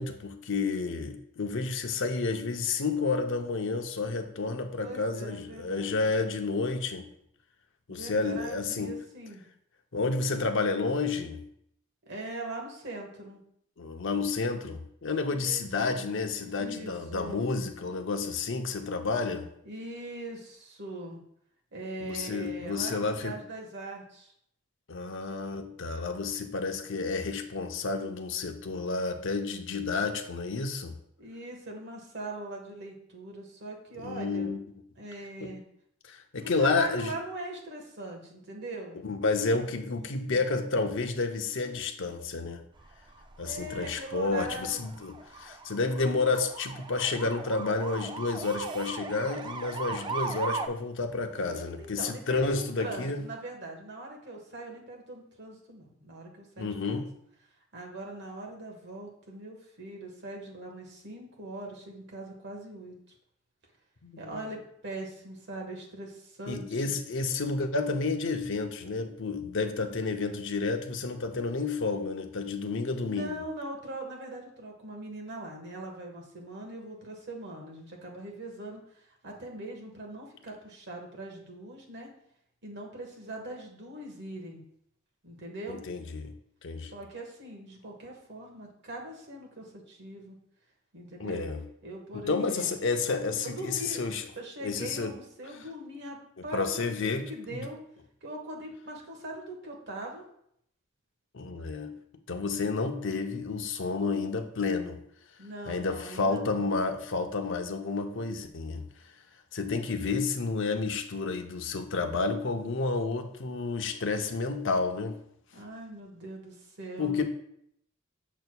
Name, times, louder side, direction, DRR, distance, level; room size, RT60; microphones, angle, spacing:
voice 1, 0.0-7.1 7.9-9.0 9.9-11.4 13.8-19.5 22.0-23.4 24.9-30.9 34.0-34.6 35.4-35.5 36.1-37.1 39.0-42.6 43.4-53.2 56.6-57.1 64.0-64.4 66.5-73.4 85.7-86.3 86.6-86.9 91.2-91.6 92.1-94.2 94.6-95.1 96.5-97.7 101.3-102.0 102.3-105.0 105.7-108.8 109.5-115.2 117.0-117.2, left 4 dB, 65° left, 6 dB, 0.7 m, -30 dB
voice 2, 4.8-6.0 7.9-9.4 12.0-13.4 15.3-17.9 19.6-21.2 21.7-24.3 31.2-34.5 35.0-35.6 36.4-39.0 40.0-40.5 43.4-44.8 51.4-57.0 57.7-63.1 64.2-66.8 73.0-82.1 82.6-84.6 85.2-85.8 86.8-90.4 90.9-91.5 91.8-92.7 93.4-94.0 94.4-96.2 96.4-97.8 98.2-100.2 105.4-106.6 115.5-117.2, right 2 dB, 60° right, 0 dB, 1.3 m, -41 dB
sound 1, 42.8-50.7, right 4 dB, 20° right, 0.3 m, -38 dB
6.6 x 6.2 x 2.2 m, 0.71 s
head